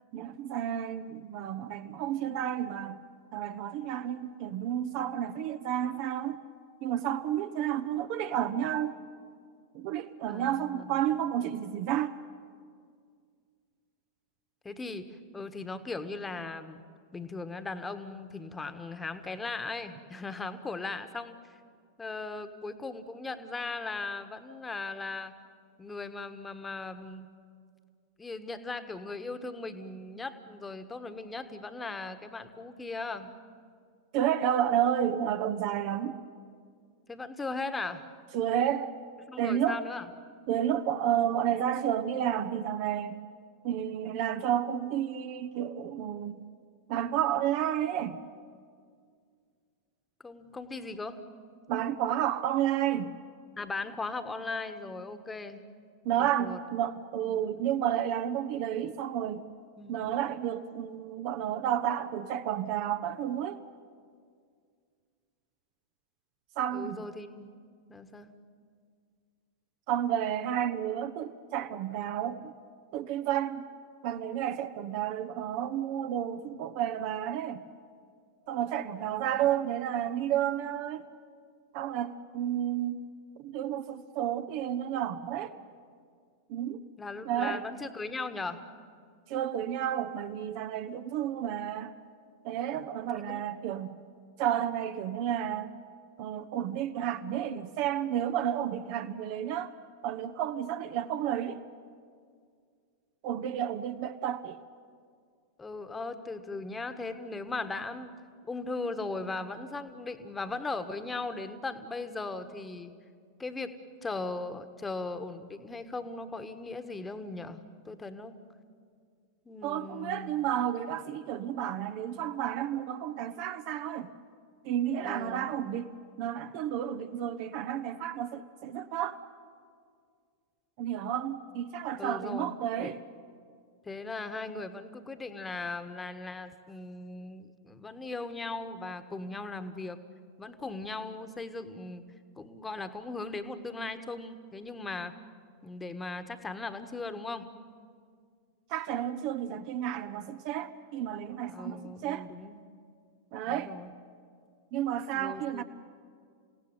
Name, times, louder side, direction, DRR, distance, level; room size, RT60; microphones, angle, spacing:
voice 1, 0.1-3.0 3.3-6.4 6.8-9.0 9.7-12.2 34.1-36.2 38.3-38.9 39.4-39.8 40.5-43.2 43.6-46.5 46.9-48.2 51.7-53.2 56.0-59.5 59.9-63.6 66.6-67.1 69.9-72.5 72.9-73.7 74.0-77.6 78.5-81.0 81.7-83.0 83.4-85.5 86.5-86.8 87.2-87.6 89.3-91.9 92.4-94.0 94.4-95.7 96.2-99.7 100.0-101.6 103.2-104.6 119.6-124.1 124.6-125.9 126.2-129.2 130.8-133.0 148.7-152.3 153.3-153.7 154.7-155.6, right 10 dB, 45° right, 10 dB, 0.9 m, -31 dB
voice 2, 10.3-11.0 14.6-16.8 17.1-21.4 22.0-25.3 25.8-27.3 28.2-33.3 37.1-38.0 39.2-40.0 50.2-51.2 53.6-55.6 56.2-56.6 57.2-57.7 59.7-60.2 66.7-67.5 67.9-68.3 79.0-79.3 87.0-88.6 93.3-93.5 105.6-108.2 108.5-112.9 113.4-113.8 114.0-118.4 119.4-120.3 125.0-125.5 132.0-132.5 132.8-132.9 133.9-140.0 140.4-142.1 142.4-145.1 145.6-147.5 151.5-152.6 153.4-153.9 155.1-155.6, left 3 dB, 15° left, 10 dB, 1.5 m, -38 dB
28.5 x 17.0 x 9.5 m, 2.1 s
figure-of-eight pair, 90°, 0 cm